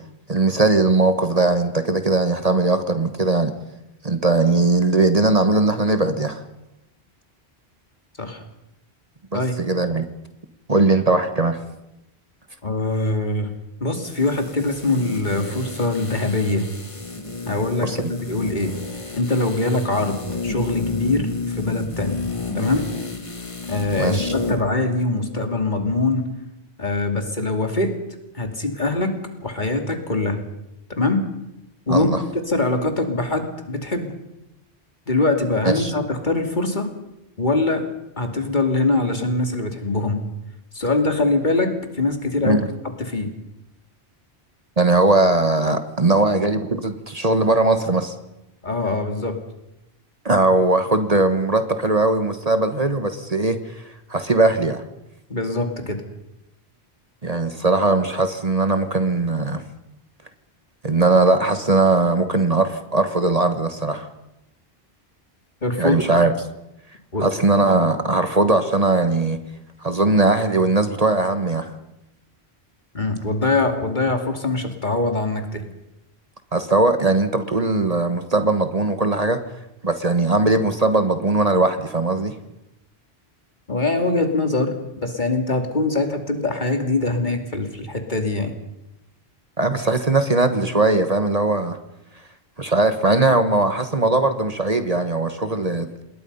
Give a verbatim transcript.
المثالي للموقف ده يعني. انت كده كده يعني هتعمل ايه اكتر من كده يعني؟ انت يعني اللي بايدينا نعمله ان احنا نبعد يعني. صح. بس طيب. كده يعني. قول لي انت واحد كمان. أه بص، في واحد كده اسمه الفرصة الذهبية. هقول لك فرصة. كده بيقول ايه. انت لو جالك عرض شغل كبير في بلد تاني، تمام، آه ماشي. مرتب عالي ومستقبل مضمون، آه بس لو وافقت هتسيب اهلك وحياتك كلها، تمام، وممكن الله. تكسر علاقاتك بحد بتحبه. دلوقتي بقى، هل انت ماشي. هتختار الفرصة ولا هتفضل هنا علشان الناس اللي بتحبهم؟ السؤال ده خلي بالك في ناس كتير قوي مم. بتتحط فيه. يعني هو ان هو جاي فكرة شغل بره مصر مثلا، اه اه بالظبط. او اخد مرتب حلو قوي ومستقبل حلو، بس ايه، هسيب اهلي يعني. بالظبط كده. يعني الصراحة مش حاسس ان انا ممكن، ان انا لا حاسس ان انا ممكن ارفض ارفض العرض ده الصراحة. يعني مش ارفضه. عارف. حاسس و- ان انا هرفضه عشان أنا يعني اظن اهلي والناس بتوعي اهم يعني. مم. وتضيع وتضيع فرصة مش هتتعوض عنك تاني. اصل هو يعني انت بتقول مستقبل مضمون وكل حاجة، بس يعني اعمل ايه بمستقبل مضمون وانا لوحدي؟ فاهم قصدي؟ هو يعني وجهة نظر، بس يعني انت هتكون ساعتها بتبدأ حياة جديدة هناك في ال- في الحتة دي يعني. أه بس احس الناس ينادل شوية، فاهم اللي هو، مش عارف، مع ان هو حاسس الموضوع برضه مش عيب يعني، هو شغل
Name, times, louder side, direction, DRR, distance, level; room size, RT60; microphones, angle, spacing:
voice 1, 0.3-3.5 4.0-6.4 9.3-10.1 10.7-11.6 17.8-18.0 24.0-24.3 31.9-32.2 35.6-35.9 42.4-42.6 44.8-48.1 50.2-53.6 54.1-54.8 57.2-59.6 60.8-64.1 65.8-66.3 67.2-69.4 69.8-71.7 76.5-79.4 79.8-82.3 89.6-91.8 92.6-95.9, right 2 dB, 35° right, 8 dB, 1.4 m, -19 dB
voice 2, 12.6-13.5 13.8-16.7 17.5-18.7 19.1-20.2 20.4-22.2 22.5-22.9 23.7-26.3 26.8-28.0 28.3-29.1 29.4-30.4 30.9-31.2 31.9-32.1 32.5-34.1 35.1-36.9 37.4-37.8 38.2-40.2 40.7-43.3 48.6-49.4 55.3-56.0 65.6-66.0 67.1-67.3 72.9-75.7 83.7-88.5, left 2 dB, 45° left, 4 dB, 2.8 m, -23 dB
sound 1, 14.0-24.7 25.0-25.1, left 3 dB, 30° left, 1.7 m, -31 dB
27.0 x 21.0 x 5.5 m, 0.90 s
omnidirectional pair, 1.1 m